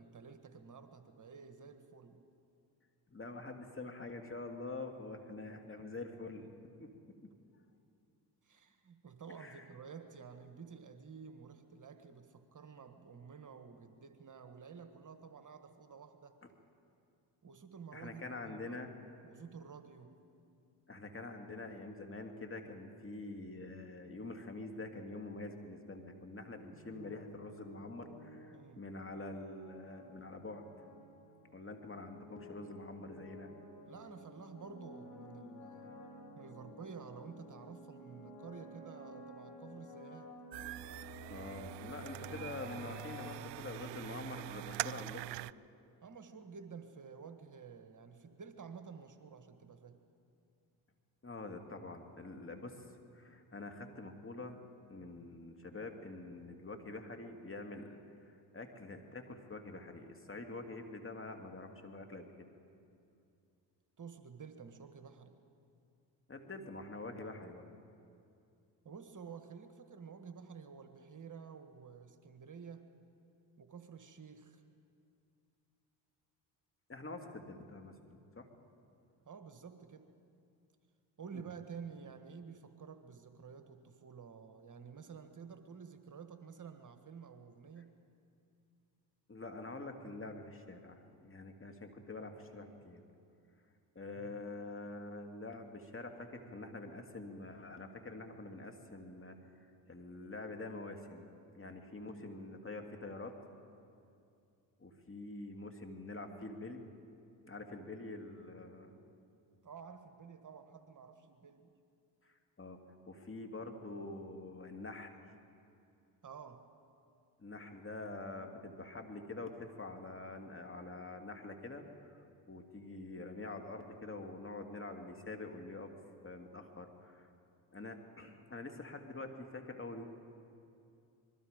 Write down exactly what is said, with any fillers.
انت ليلتك النهارده هتبقى ايه زي الفل. لا، ما حدش سامع حاجة إن شاء الله، وإحنا إحنا زي الفل. وطبعا ذكريات يعني البيت القديم وريحة الأكل بتفكرنا بأمنا وجدتنا والعيلة كلها طبعا قاعدة في أوضة واحدة، وصوت إحنا المروحة كان عندنا شغال وصوت الراديو. إحنا كان عندنا أيام زمان كده، كان في آه، يوم الخميس ده كان يوم مميز بالنسبة لنا. كنا إحنا بنشم ريحة الرز المعمر من مم. على ال- من على بعد. ولا أنتوا ما عندكمش رز معمر زينا؟ لا أنا فلاح برضو من ال- من الغربية، لو أنت تعرفها، من قرية كده تبع كفر الزيات. آه لا، أنت كده من وقتنا برضه كده الرز المعمر اللي مشهور عندكم. اه مشهور جدا في وجه، يعني في الدلتا عامة مشهور عشان تبقى فاهم. اه ده طبعا ال- بص، انا اخدت مقولة من شباب ان الوجه بحري بيعمل اكل تاكل في وجه بحري. الصعيد وجه ابن ده ما ما بيعرفش يعمل اكل قد كده. تقصد الدلتا مش وجه بحري؟ الدلتا ما احنا وجه بحري بقى. بص، هو خليك فاكر ان وجه بحري هو البحيرة واسكندرية وكفر الشيخ. احنا وسط الدلتا مثلا، صح؟ اه بالظبط كده. قول لي بقى مم. تاني، يعني ايه بيفكرك بالذكريات والطفولة؟ يعني مثلا تقدر تقول لي ذكرياتك مثلا مع فيلم او اغنية؟ لا، انا هقول لك اللعب في الشارع. يعني كان- عشان كنت بلعب في الشارع كتير. آه، لعب الشارع، فاكر كنا احنا بنقسم انا فاكر ان احنا كنا بنقسم اللعب ده مواسم. يعني في موسم نطير فيه طيارات، وفي موسم نلعب فيه البلي. عارف البلي ال- اه عارف البلي طبعا، حد ما يعرفش البلي؟ اه وفي برضو النحل. اه. النحل ده بتبقى حبل كده وتلفه على على نحلة كده، وتيجي رميها على الأرض كده، ونقعد نلعب اللي يسابق واللي يقف متأخر. أنا أنا لسه لحد دلوقتي فاكر أول يوم.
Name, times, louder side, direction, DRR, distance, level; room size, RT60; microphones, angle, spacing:
voice 1, 0.0-2.2 8.4-16.4 17.4-18.8 19.2-20.2 28.5-28.8 33.9-35.9 36.3-40.3 46.0-50.0 64.0-65.3 68.8-73.0 73.6-74.6 79.2-80.1 81.2-88.0 94.1-94.4 109.6-111.7 116.2-116.6, right 6 dB, 40° right, 7 dB, 1.6 m, -51 dB
voice 2, 3.1-6.5 6.8-6.9 9.4-9.7 17.9-18.9 20.9-30.7 31.5-33.5 41.3-45.2 51.2-52.9 53.1-62.3 66.3-67.7 76.9-78.5 81.3-81.4 87.8-87.9 89.3-93.0 93.9-101.2 101.5-103.3 104.8-106.9 107.4-108.9 112.2-115.1 117.4-125.9 126.2-127.3 127.7-130.1, left 2 dB, 25° left, 4 dB, 2.5 m, -46 dB
sound 1, 26.6-44.2, left 2 dB, 80° left, 5.6 m, -54 dB
sound 2, 40.5-45.5, right 17 dB, 60° right, 0.5 m, -44 dB
25.5 x 21.5 x 5.2 m, 2.5 s
supercardioid pair, 60°, 49 cm